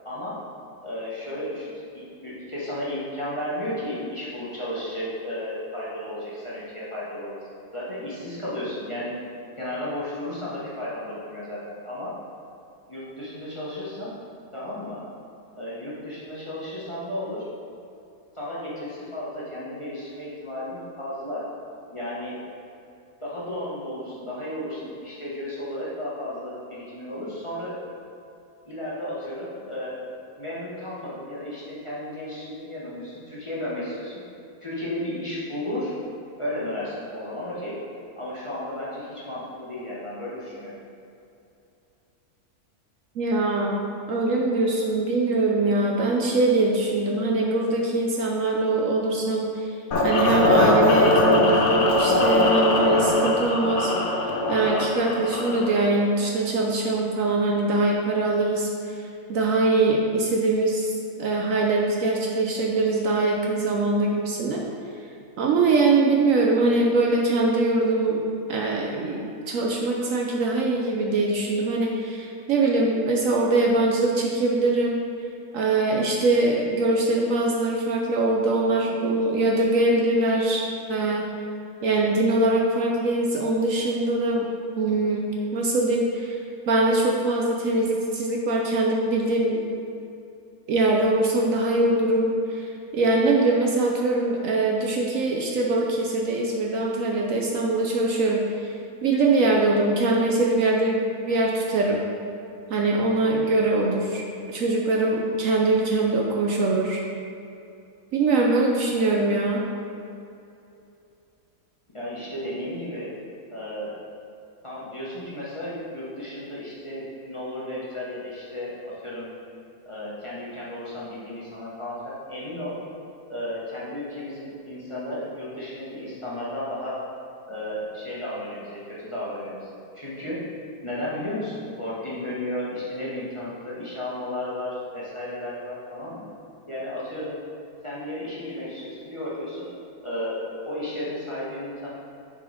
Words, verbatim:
Ama, eee, şöyle düşün, i ülke sana imkân vermiyor ki iş bulup çalışacak, eee, faydalı olacaksan, ülkeye faydalı olasın. Zaten işsiz kalıyorsun. Yani kenarda boş durursan da bir faydan dokunmuyor zaten ama yurt dışında çalışırsan, tamam mı? Eee, yurt dışında çalışırsan ne olur? Sana getirisi fazla, kendini geliştirme ihtimalin fazla. Yani daha donanımlı olursun, daha iyi olursun, iş tecrübesi olarak daha fazla birikimin olur. Sonra ileride atıyorum, eee, memnun kalmadın ya da, işte, kendini geliştirdiğine inanıyorsun, Türkiye'ye dönmek istiyorsun. Türkiye'de bir iş bulur, öyle dönersin. O zaman okay. Ama şu anda bence hiç mantıklı değil yani. Ben böyle düşünüyorum. Ya öyle mi diyorsun? Bilmiyorum ya. Ben şey diye düşündüm. Hani buradaki insanlarla olursam hani hem aileme yakın olurum, işte hem hani sıkıntı olmaz. Ya erkek arkadaşım da diyor yani yurt dışında çalışalım falan hani daha iyi para alırız. Daha iyi istediğimiz e, hayallerimizi gerçekleştirebiliriz daha yakın zamanda gibisine. Ama yani bilmiyorum hani böyle kendi yurdum e, çalışmak sanki daha iyi gibi diye düşündüm. Hani ne bileyim mesela orada yabancılık çekebilirim. E, işte görüşlerin bazıları farklı orada onlar onu yadırgayabilirler. E, yani din olarak farklıyız. Onun dışında da hmm, nasıl diyeyim bende çok fazla temizlik, titizlik var. Kendim bildiğim yerde olursam daha iyi olurum. Yani ne bileyim mesela atıyorum e, düşün ki işte Balıkesir'de, İzmir'de, Antalya'da, İstanbul'da çalışıyorum. Bildiğim bir yerde olurum. Kendime istediğim yerde bir yer tutarım. Hani ona göre olur. Çocuklarım kendi ülkemde okumuş olur. Bilmiyorum böyle düşünüyorum ya. Ya, işte, dediğim gibi, eee, tam diyorsun ki mesela yurt dışında, işte, ne olur ne biter ya da, işte, atıyorum, eee, kendi ülkemde olursam bildiğim insanlar falan filan. Emin ol, eee, kendi ülkemizin insanı yurt dışındaki insanlardan daha, eee, şey davranıyor bize, kötü davranıyor bize. Çünkü neden biliyor musun? Torpil dönüyor, işte, ne bileyim, tanıdıkları işe almalar var vesaireler var, tamam mı? Yani atıyorum, sen bir yere işe girmek istiyorsun, bir bakıyorsun, eee, o iş yerinin sahibinin tanı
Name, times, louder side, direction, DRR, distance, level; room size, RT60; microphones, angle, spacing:
voice 1, 0.0-0.4 0.8-7.4 7.7-9.2 9.6-12.1 12.9-14.1 14.5-15.0 15.5-17.5 18.3-21.5 21.9-22.4 23.2-27.8 28.6-30.0 30.4-34.2 34.6-35.9 36.4-37.8 38.2-40.7 111.9-113.1 113.5-114.0 114.6-119.3 119.8-122.8 123.3-127.0 127.5-130.4 130.8-136.3 136.7-137.4 137.8-141.9, left 1 dB, 20° left, -8 dB, 1.1 m, -33 dB
voice 2, 43.2-43.8 44.1-49.7 50.0-53.9 54.5-58.9 59.3-60.9 61.2-64.6 65.4-68.2 68.5-75.0 75.5-80.6 80.9-81.2 81.8-84.5 84.8-86.4 86.7-89.6 90.7-98.7 99.0-102.0 102.7-104.2 104.5-107.0 108.1-109.7, right 2 dB, 65° right, -1 dB, 0.9 m, -22 dB
sound 1, 49.9-55.9, left 1 dB, 50° left, 0.7 m, -21 dB
6.6 x 4.1 x 5.0 m, 2.7 s
omnidirectional pair, 1.7 m